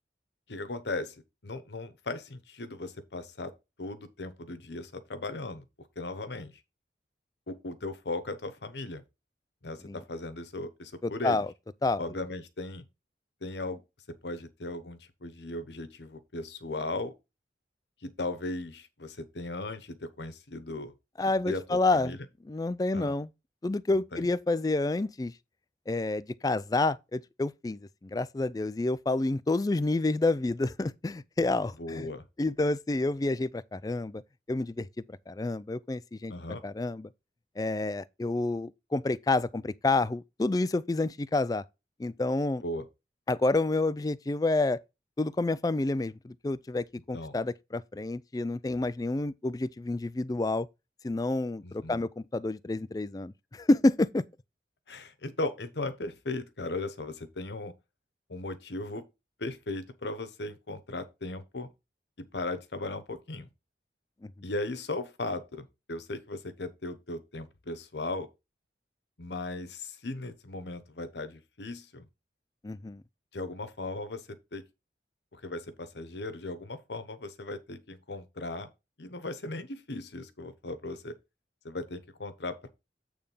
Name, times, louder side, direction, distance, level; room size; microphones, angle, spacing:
voice 1, 0.5-1.1 1.4-3.5 3.8-5.6 6.0-6.5 7.5-9.0 9.6-11.4 12.0-12.8 13.4-13.8 14.2-17.1 18.0-20.9 21.4-22.2 22.9-23.1 24.1-24.3 31.8-32.2 36.3-36.6 42.6-42.8 47.1-47.4 51.6-52.0 54.9-57.7 58.3-59.0 59.4-61.7 62.2-63.5 64.4-68.3 69.2-72.1 73.3-74.6 75.3-78.7 79.0-81.1 81.6-82.7, left 2 dB, 80° left, 1.1 m, -37 dB
voice 2, 11.0-11.5 11.8-12.1 21.2-22.2 22.5-23.3 23.6-25.3 25.9-32.1 32.4-34.2 34.5-34.9 35.3-36.3 36.6-37.1 37.6-41.6 42.0-42.6 43.3-44.8 45.2-50.7 51.0-54.2 64.2-64.3 72.6-73.0, left 2 dB, 20° left, 0.3 m, -29 dB
8.7 x 3.5 x 5.4 m
head